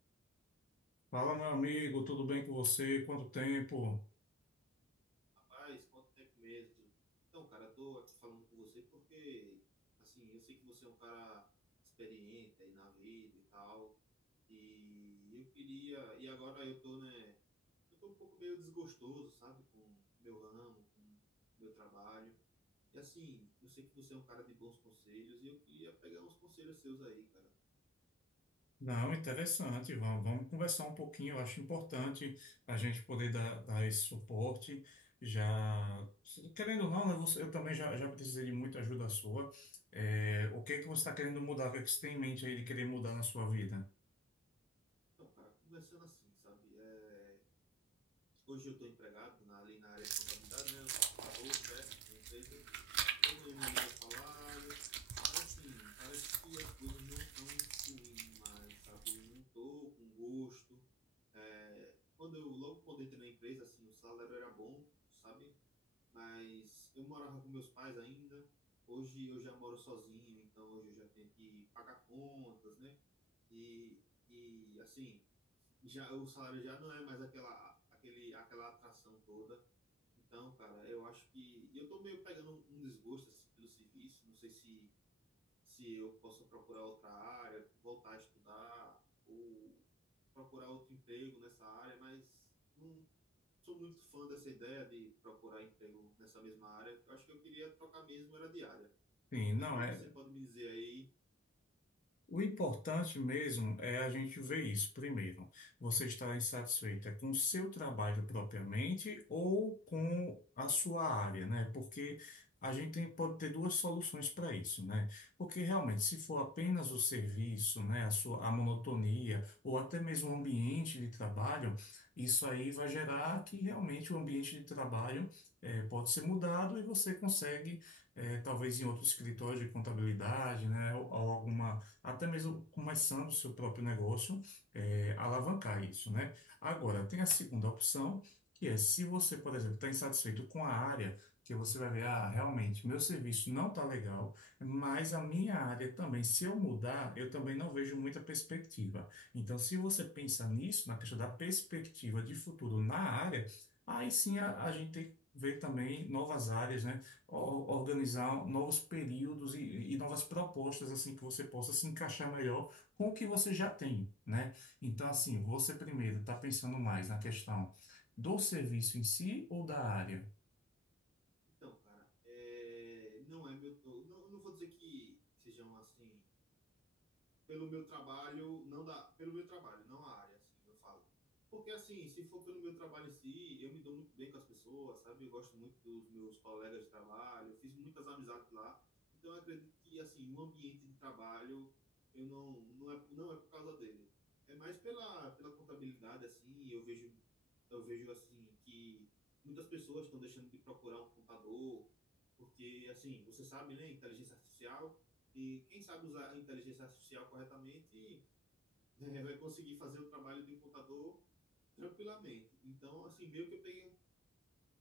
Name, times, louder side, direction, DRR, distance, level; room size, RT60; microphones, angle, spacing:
voice 1, 1.1-4.0 28.8-43.9 99.3-100.0 102.3-138.3 138.6-170.3, left 2 dB, 40° left, 2 dB, 0.5 m, -39 dB
voice 2, 5.5-6.9 7.3-9.6 10.0-11.4 12.0-13.9 14.5-17.3 18.0-21.2 21.6-22.3 22.9-27.5 45.2-47.4 48.5-52.6 53.2-54.8 55.2-60.8 61.3-61.9 62.2-64.9 65.1-65.5 66.1-68.4 68.9-72.9 73.5-74.0 74.3-75.2 75.8-77.7 78.0-79.6 80.3-84.9 85.7-89.0 89.2-89.8 90.3-92.5 92.8-93.0 93.6-98.9 99.6-101.1 165.6-165.7 171.6-176.2 177.5-181.0 181.5-188.7 189.2-191.7 192.1-194.1 194.5-197.2 197.7-199.0 199.4-201.8 202.4-204.9 205.3-208.2 209.0-211.1 211.8-213.9, equal, 30° right, -4 dB, 0.8 m, -54 dB
sound 1, 50.0-59.4, right 10 dB, 55° right, 0.3 m, -43 dB
2.8 x 2.4 x 2.8 m, 0.38 s
head